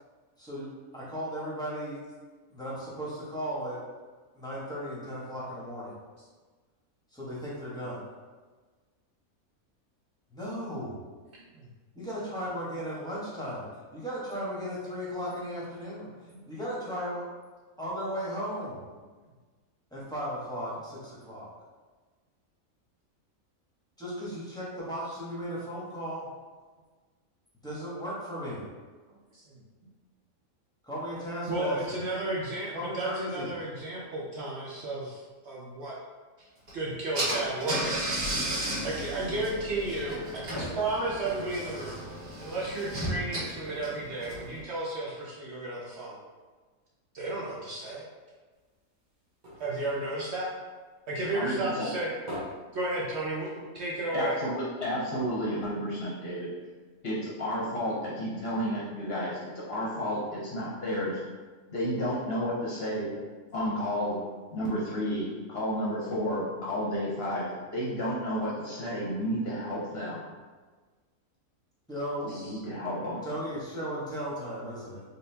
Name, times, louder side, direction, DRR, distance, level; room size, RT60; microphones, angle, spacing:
voice 1, 0.4-2.0 2.5-3.8 4.3-5.9 7.1-8.0 10.3-11.0 11.9-13.6 13.9-16.1 16.5-17.2 17.8-18.8 19.9-21.5 24.0-26.3 27.6-28.6 30.8-31.8 32.7-33.5 71.9-72.4 73.2-75.0, equal, 5° left, -7 dB, 0.9 m, -36 dB
voice 2, 11.3-11.7 15.3-15.4 16.0-16.4 29.3-29.6 31.5-35.9 36.7-38.0 38.8-42.0 42.4-46.2 47.1-48.0 49.6-50.5 51.1-52.1 52.7-54.4 72.3-72.6, right 2 dB, 60° right, -5 dB, 0.8 m, -33 dB
Car / Engine, 36.7-36.8 37.1-44.6, right 1 dB, 85° right, 2.0 m, -34 dB
sound 1, 48.5-51.2 51.5-53.8 54.1-54.2 54.5-54.7 55.1-56.6 57.3-57.4, equal, 35° right, 1.1 m, -45 dB
voice 3, 51.3-51.9 54.1-56.5 57.0-61.2 61.7-63.1 63.5-64.2 64.5-70.2 72.2-73.3, equal, 50° left, -5 dB, 0.8 m, -31 dB
4.1 x 3.4 x 2.7 m, 1.4 s
omnidirectional pair, 1.5 m